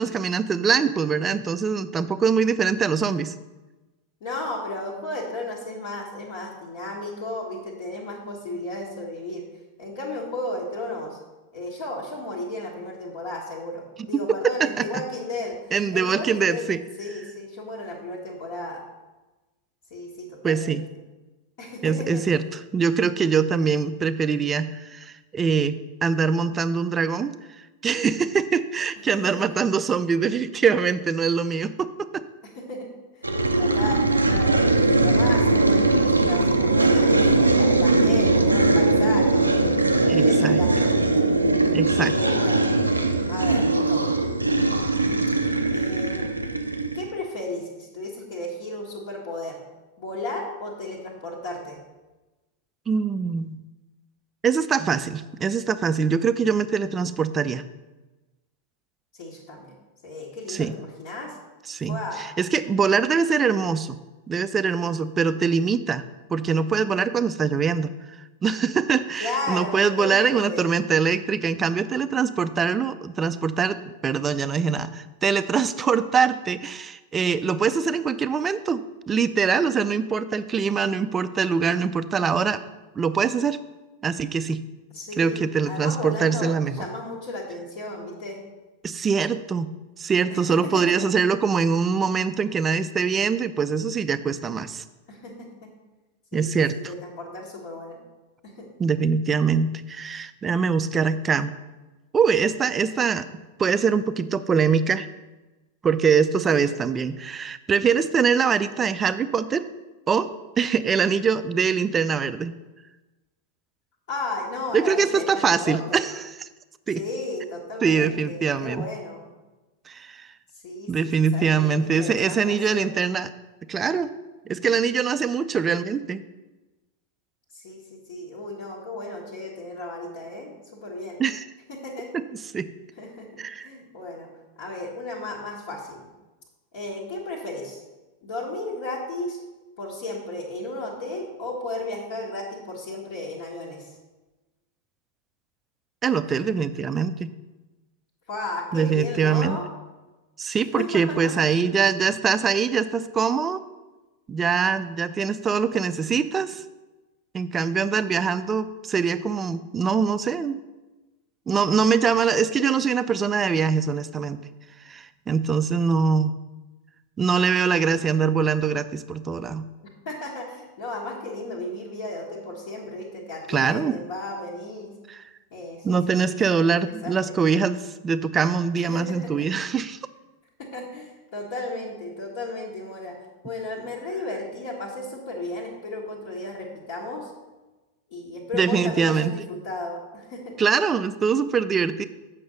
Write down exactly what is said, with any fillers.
los caminantes blancos, ¿verdad? Entonces tampoco es muy diferente a los zombies. No, pero Juego de Tronos es más, es más dinámico, ¿viste? Tenés más posibilidades de sobrevivir. En cambio, en Juego de Tronos, eh, yo, yo moriría en la primera temporada, seguro. Digo, perdón, en The Walking Dead. En The Walking Dead, sí. Sí, sí, yo muero en la primera temporada. Sí, sí, totalmente. Pues sí, es, es cierto. Yo creo que yo también preferiría eh, andar montando un dragón que, que andar matando zombies. Definitivamente no es lo mío. Exacto, exacto. A ver, eh, ¿qué preferís si tuvieses que elegir un superpoder? ¿Volar o teletransportarte? Mm. Eso está fácil, eso está fácil. Yo creo que yo me teletransportaría. Sí, yo también. Sí, ¿qué lindo, sí. ¿Te imaginas? Sí. Wow. Es que volar debe ser hermoso, debe ser hermoso, pero te limita, porque no puedes volar cuando está lloviendo. Claro, no puedes volar en una tormenta eléctrica. En cambio, teletransportarlo, transportar, perdón, ya no dije nada, teletransportarte, eh, lo puedes hacer en cualquier momento, literal, o sea, no importa el clima, no importa el lugar, no importa la hora, lo puedes hacer. Así que sí, sí, creo que teletransportarse es la mejor. Llama mucho la atención, ¿viste? Cierto, cierto, solo podrías hacerlo como en un momento en que nadie esté viendo y pues eso sí ya cuesta más. Sí, es cierto. Teletransportar súper bueno. Definitivamente. Déjame buscar acá. Uy, esta, esta puede ser un poquito polémica, porque de esto sabes también. ¿Prefieres tener la varita de Harry Potter o el anillo de Linterna Verde? Ay, no. Yo creo que esto está fácil. Sí, sí, totalmente. Sí, definitivamente. Bueno. Sí, definitivamente. Sí, ese, ese anillo de linterna, claro, es que el anillo no hace mucho realmente. Sí. Bueno, a ver, una más, más fácil. Eh, ¿Qué preferís? ¿Dormir gratis por siempre en un hotel o poder viajar gratis por siempre en aviones? El hotel, definitivamente. Fua, definitivamente. Bien, ¿no? Sí, porque pues ahí ya, ya estás ahí, ya estás cómodo, ya, ya tienes todo lo que necesitas. En cambio, andar viajando sería como, no, no sé. No, no me llama, la, es que yo no soy una persona de viajes, honestamente. Entonces no, no le veo la gracia andar volando gratis por todo lado. No, además que lindo vivir vida de hotel por siempre, ¿viste? Te claro. Te va, venís, eh, sí, no tenés que doblar exacto. Las cobijas de tu cama un día más en tu vida. Totalmente, totalmente, Mora. Bueno, me re divertida, pasé súper bien, espero que otro día repitamos y espero definitivamente. Que hayas disfrutado. Claro, estuvo súper divertido.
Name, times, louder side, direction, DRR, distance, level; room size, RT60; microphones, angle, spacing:
voice 1, 0.0-3.4 14.0-15.0 15.7-16.8 20.4-20.9 21.8-27.3 27.8-32.2 40.1-40.6 41.7-42.1 52.9-53.6 54.4-57.6 60.5-60.7 61.7-64.0 64.3-66.0 66.3-67.9 68.4-82.6 83.0-83.6 84.0-84.6 85.2-86.9 88.8-94.8 96.3-96.8 98.8-101.6 102.1-103.3 103.6-105.1 105.8-109.6 110.1-110.3 110.6-112.5 114.7-116.5 116.9-117.0 117.8-118.9 119.9-120.3 120.9-123.3 123.7-124.1 124.5-126.2 131.2-131.5 132.1-132.2 132.5-132.7 133.4-133.7 146.0-147.3 148.7-149.6 150.4-153.6 154.3-156.6 157.3-160.6 161.5-164.4 164.9-166.3 167.2-169.7 173.5-174.0 175.1-175.2 175.8-180.0 188.5-189.3 190.6-192.0, right 6 dB, 20° right, 13 dB, 0.4 m, -23 dB
voice 2, 4.2-9.4 9.8-11.2 11.5-16.7 17.0-18.8 19.9-20.8 21.6-22.2 29.1-29.5 32.5-32.9 33.2-34.5 34.9-39.8 40.2-40.9 41.9-42.7 43.3-44.2 45.7-46.3 46.9-49.6 50.0-51.8 59.1-59.7 60.0-61.4 61.9-62.2 69.2-70.7 75.8-76.0 84.9-85.4 85.6-88.4 90.3-90.8 95.1-95.7 96.3-98.0 98.4-98.7 106.5-106.7 114.1-116.0 117.0-119.3 120.6-122.9 127.5-131.2 131.7-132.1 133.0-133.3 133.6-134.3 134.6-136.1 136.7-137.8 138.2-139.4 139.8-143.9 148.3-149.6 150.8-151.8 152.4-152.5 170.0-174.9 175.5-177.3 178.9-179.5 180.6-183.2 183.4-187.3 188.1-190.5, left 2 dB, 55° left, -5 dB, 1.5 m, -34 dB
sound 1, 33.2-47.1, right 2 dB, 80° right, 0.5 m, -20 dB
7.8 x 5.7 x 5.2 m, 1.1 s
figure-of-eight pair, 90°, 0 cm